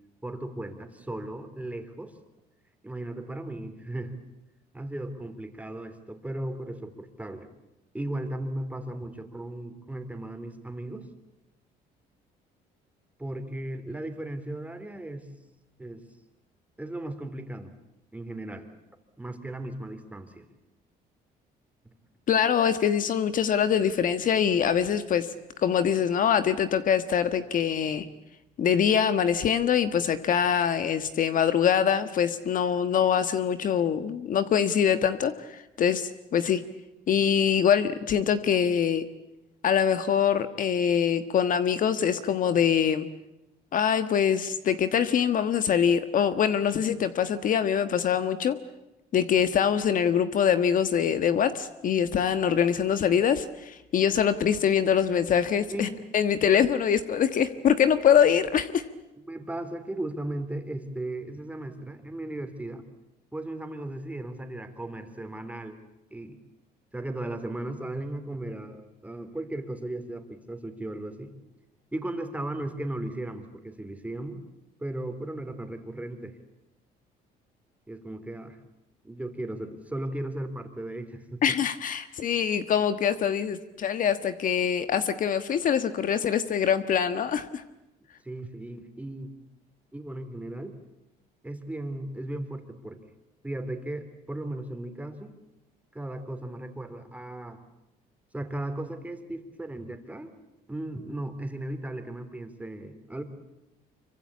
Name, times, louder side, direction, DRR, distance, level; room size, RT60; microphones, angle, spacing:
voice 1, 0.2-2.1 2.8-4.2 4.7-7.5 7.9-11.1 13.2-15.3 15.8-16.1 16.8-17.7 18.1-18.7 19.2-20.5 21.8-21.9 55.7-56.0 59.3-62.8 63.3-66.4 66.9-71.3 71.9-74.4 74.8-76.4 77.9-78.6 79.0-81.6 88.2-89.3 89.9-90.8 91.4-93.0 93.4-95.4 95.9-97.6 98.3-100.3 100.7-103.2, right 1 dB, 10° right, 7 dB, 3.4 m, -36 dB
voice 2, 22.3-25.3 25.6-28.1 28.6-36.6 37.1-39.0 39.6-43.1 43.7-48.6 49.1-58.8 81.4-87.6, left 8 dB, 50° left, 11 dB, 1.4 m, -24 dB
25.5 x 24.5 x 8.6 m, 0.94 s
cardioid pair, 110°, 17 cm